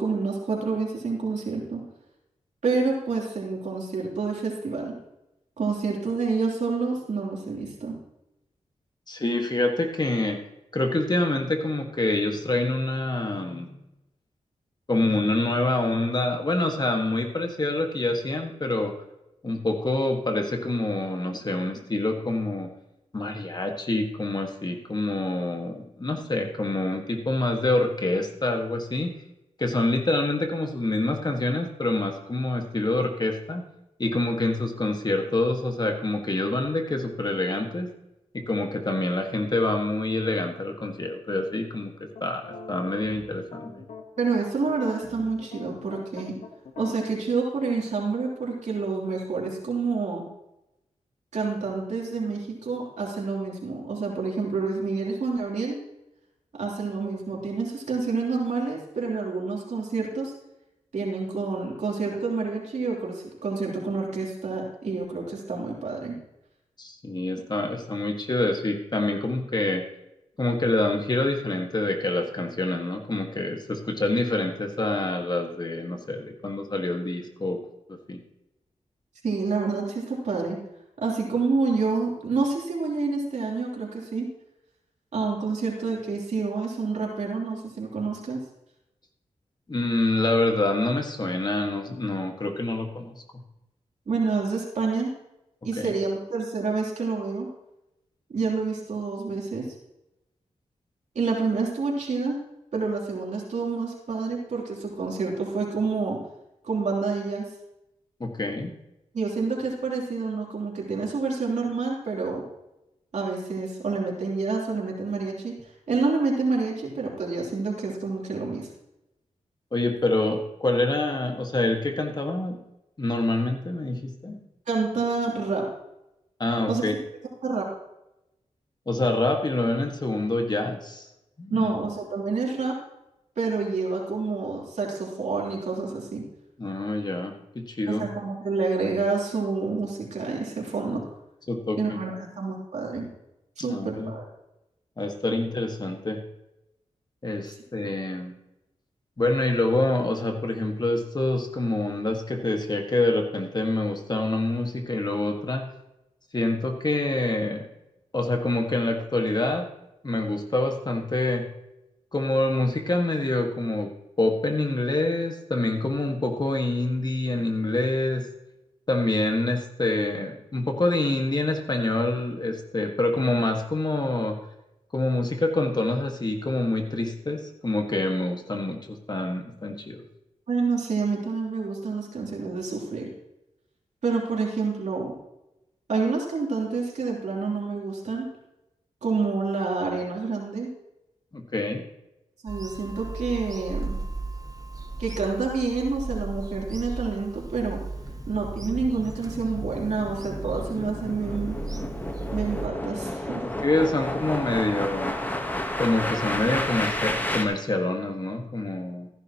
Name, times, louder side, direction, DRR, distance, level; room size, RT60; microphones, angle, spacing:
voice 1, 0.0-1.8 2.6-4.9 5.6-8.0 44.2-46.4 46.8-50.2 51.3-55.8 56.5-60.3 60.9-66.1 79.2-80.6 81.0-84.3 85.1-88.4 94.1-95.1 95.6-97.5 98.3-99.7 101.1-102.4 102.7-106.2 106.6-107.5 109.1-112.4 113.1-115.6 115.9-118.7 124.7-125.6 126.7-126.8 127.4-127.6 131.5-132.7 133.4-136.2 137.9-141.0 141.8-143.1 143.6-144.3 180.5-183.1 184.0-185.1 185.9-188.3 189.0-190.7 192.4-194.0 195.0-197.8 198.3-201.6 202.3-203.4, right 4 dB, 75° right, -3 dB, 3.3 m, -28 dB
voice 2, 9.1-10.4 10.7-13.8 14.9-18.9 19.4-22.7 23.1-29.1 29.6-33.6 34.0-37.9 38.3-43.7 66.8-69.8 70.4-77.6 77.9-78.2 89.7-93.2 95.8-95.9 108.2-108.7 119.7-122.6 123.0-124.4 126.4-126.9 128.9-131.1 131.4-131.7 136.6-138.1 140.9-141.0 141.5-142.0 143.6-144.1 145.0-146.2 147.2-148.3 149.2-155.7 156.3-157.7 158.1-159.7 160.0-161.5 162.1-168.3 168.9-174.4 174.9-180.0 191.3-191.8 203.4-205.2 205.8-209.1, left 2 dB, 35° left, 4 dB, 1.7 m, -26 dB
sound 1, 42.2-44.2 44.7-47.0, left 4 dB, 85° left, 1.3 m, -41 dB
Bird vocalization bird call bird song / Telephone, 192.5-202.7, right 3 dB, 30° right, 0.7 m, -36 dB
sound 2, 197.9-207.5, left 1 dB, 15° left, 1.2 m, -32 dB
15.0 x 10.5 x 3.0 m, 0.90 s
cardioid pair, 65°, 12 cm